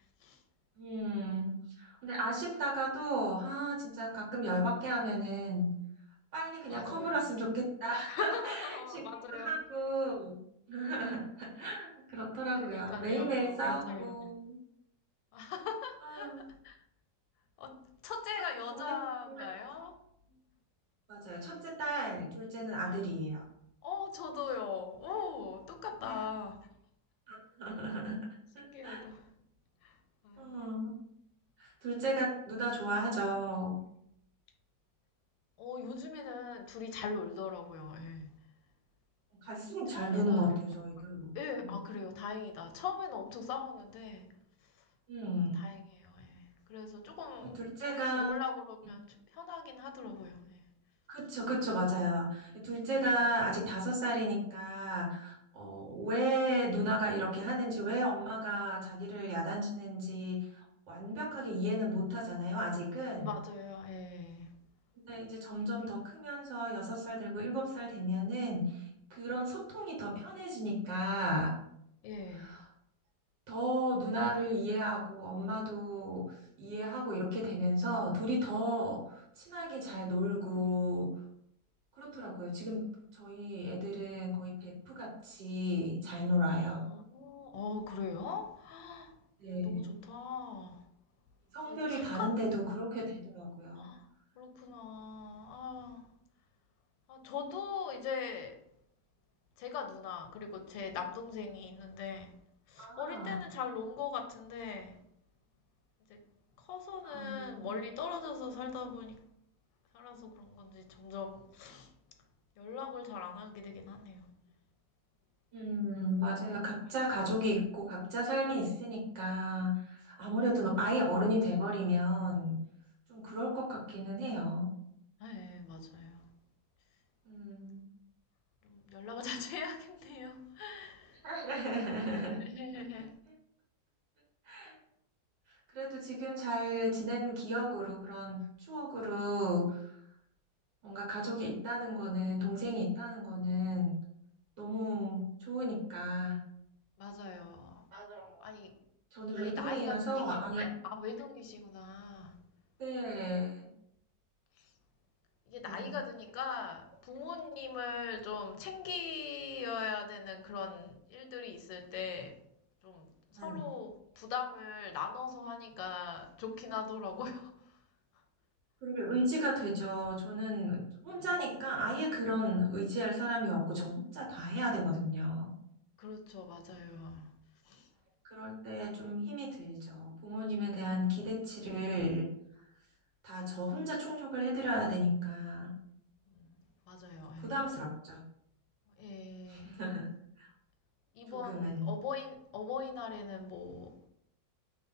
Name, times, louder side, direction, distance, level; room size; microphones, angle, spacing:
voice 1, 0.8-1.5 1.8-5.7 6.3-9.0 9.3-10.3 10.7-14.6 16.0-16.4 18.9-19.0 19.3-19.4 21.1-23.4 26.0-26.2 27.3-28.2 28.6-29.0 30.4-30.9 31.6-33.8 39.4-41.3 41.6-41.7 45.1-45.7 47.4-48.3 51.1-60.6 60.9-63.3 65.1-68.8 69.1-71.6 72.4-72.6 73.5-81.1 82.0-82.9 83.2-86.8 89.4-89.9 91.5-93.9 102.8-103.4 107.1-107.7 115.5-122.6 123.1-124.7 127.3-127.8 131.2-132.4 134.5-134.8 135.7-138.4 138.7-139.9 140.8-143.9 144.6-146.4 147.9-148.4 149.1-150.7 152.8-153.7 155.7-155.9 163.3-163.6 168.8-175.5 178.3-182.3 183.2-185.7 187.4-188.2 189.5-190.1 190.4-190.5 191.3-191.9, equal, 80° right, 1.7 m, -34 dB
voice 2, 6.7-7.3 8.1-9.6 12.6-14.3 15.3-16.8 17.6-20.0 20.2-20.4 22.9-23.1 23.8-26.7 28.6-29.3 29.8-30.5 35.6-38.3 39.9-40.5 41.3-44.3 44.6-44.7 45.4-47.6 47.8-50.6 52.9-53.2 63.2-64.5 72.0-72.6 86.6-89.2 89.5-90.9 91.6-92.3 93.7-94.1 94.4-96.1 97.1-98.6 99.6-102.3 102.7-105.0 106.1-106.2 106.6-109.3 109.9-111.9 112.6-114.5 125.2-126.3 127.6-127.7 128.6-131.8 132.4-133.1 147.0-147.9 148.4-148.7 149.3-150.2 150.9-152.4 154.6-154.7 155.5-162.4 162.8-167.8 176.0-177.3 177.6-177.9 180.8-181.2 186.3-186.6 186.9-187.6 188.9-189.7 191.1-194.0, left 6 dB, 85° left, 1.3 m, -42 dB
3.2 x 2.4 x 3.6 m
omnidirectional pair, 2.0 m